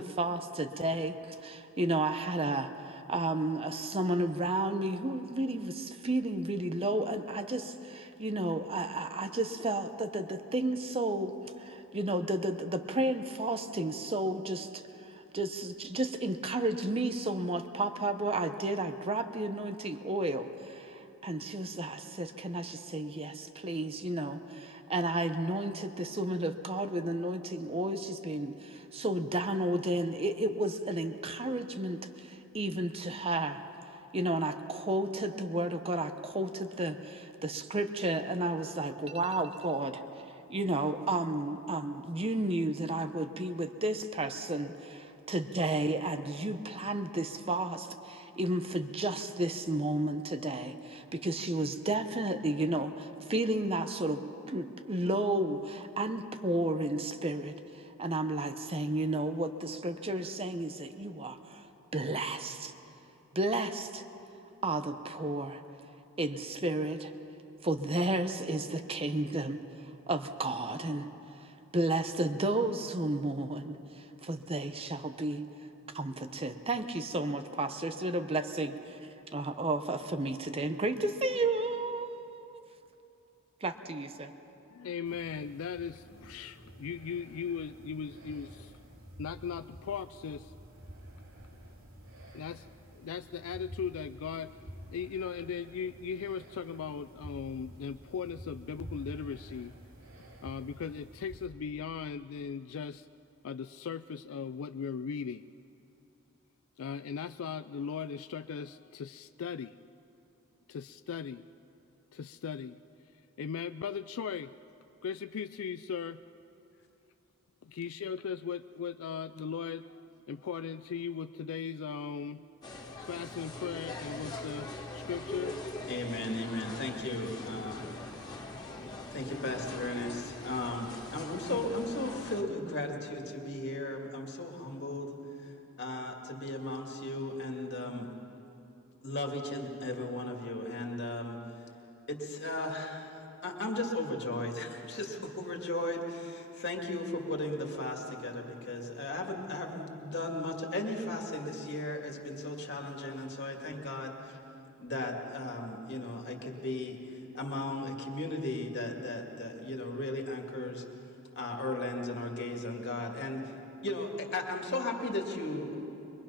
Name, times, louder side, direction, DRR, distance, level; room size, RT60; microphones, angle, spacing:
voice 1, 0.0-11.3 11.6-40.2 40.5-61.6 61.9-62.7 63.3-64.0 64.6-65.6 66.2-67.1 67.6-71.1 71.4-75.4 75.9-82.6 83.6-84.3, right 1 dB, 25° right, 9 dB, 0.7 m, -32 dB
voice 2, 84.7-88.7 89.2-90.5 92.3-92.7 93.0-94.6 94.9-99.7 100.4-103.1 103.4-105.5 106.8-109.8 110.7-111.4 112.1-112.8 113.4-114.5 115.0-116.2 117.6-122.4 123.1-125.9, left 6 dB, 75° left, 12 dB, 0.4 m, -38 dB
sound 1, 85.0-101.5, equal, 75° right, 3.8 m, -50 dB
sound 2, 122.6-132.4, left 2 dB, 20° left, 1.5 m, -42 dB
voice 3, 125.9-127.8 129.1-135.2 135.4-138.1 139.0-141.4 142.1-154.4 154.8-160.8 161.4-163.5 163.8-165.7, left 2 dB, 55° left, 2 dB, 2.2 m, -36 dB
23.5 x 22.5 x 5.8 m, 2.8 s
head